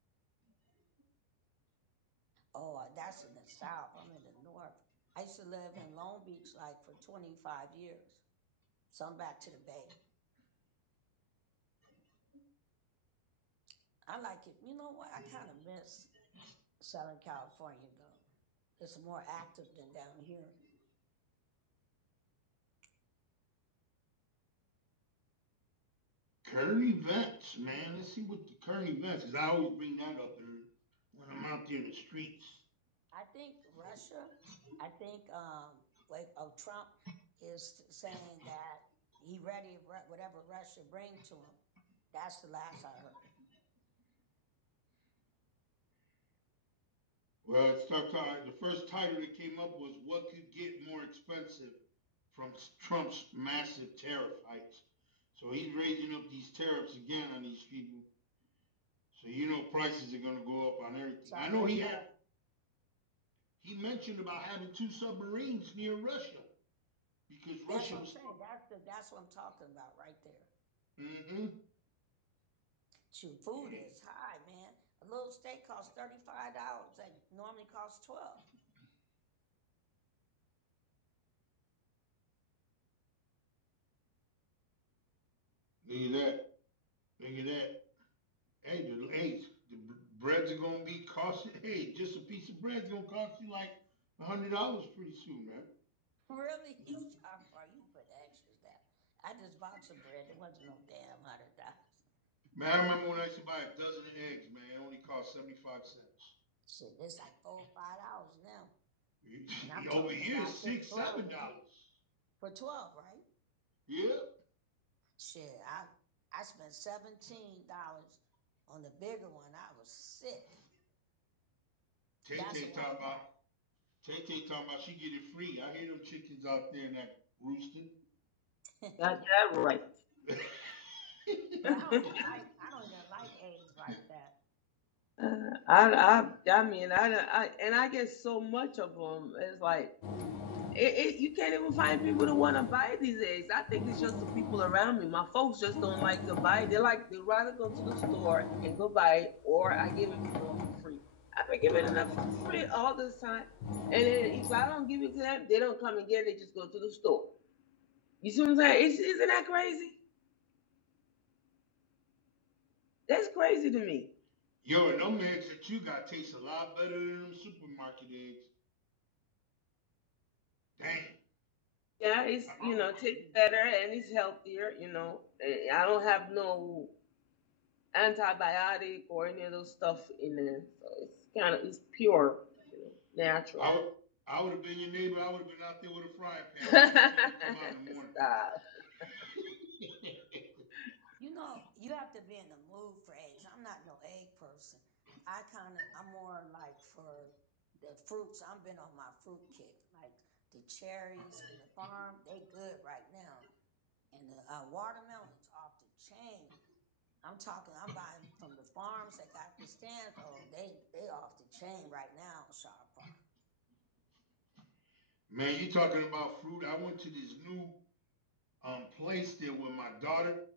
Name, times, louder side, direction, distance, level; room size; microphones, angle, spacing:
voice 1, 2.5-4.7 5.2-8.2 8.9-9.9 14.1-16.1 16.8-18.2 18.8-20.5 33.1-34.3 34.8-35.8 36.1-36.9 37.4-38.8 39.2-41.5 42.1-43.2 61.3-62.0 67.7-70.5 72.9-74.7 75.0-78.4 96.3-97.0 97.2-98.8 99.2-101.7 106.7-108.7 109.6-111.5 112.4-113.2 115.2-115.9 116.3-118.2 118.7-120.4 122.3-123.3 128.8-128.9 131.6-134.3 172.6-173.4 191.2-194.8 195.3-197.3 197.8-200.1 200.5-203.4 204.1-206.6 207.2-213.2, right 9 dB, 75° right, 3.4 m, -50 dB
voice 2, 26.4-30.6 31.1-32.6 47.4-51.7 52.3-54.8 55.4-58.0 59.2-62.0 63.6-66.4 67.4-68.1 71.0-71.5 73.7-73.8 85.8-86.3 87.2-87.7 88.6-93.7 94.2-95.6 96.9-97.0 102.5-106.3 109.2-111.9 113.9-114.2 122.2-123.2 124.0-127.1 127.4-127.8 130.2-131.6 132.2-132.4 132.8-133.0 133.9-134.0 164.6-168.3 170.8-171.1 172.5-172.6 183.6-183.8 184.3-186.9 187.5-188.1 188.8-190.4 195.1-195.2 201.4-201.5 213.0-213.1 215.3-217.7 218.6-220.3, left 1 dB, 10° right, 1.1 m, -38 dB
voice 3, 129.0-129.8 131.7-132.2 135.2-139.9 140.8-150.5 150.8-151.0 151.3-153.5 153.9-157.2 158.2-159.9 163.1-164.1 172.0-176.9 177.9-181.1 181.4-182.4 182.7-183.6 186.6-189.1 190.7-191.0, left 14 dB, 85° left, 3.0 m, -31 dB
sound 1, 140.0-141.1 141.6-143.2 143.7-144.9 145.7-146.9 147.6-149.0 149.4-155.2, left 6 dB, 60° left, 3.0 m, -38 dB
17.5 x 10.5 x 4.9 m
omnidirectional pair, 4.9 m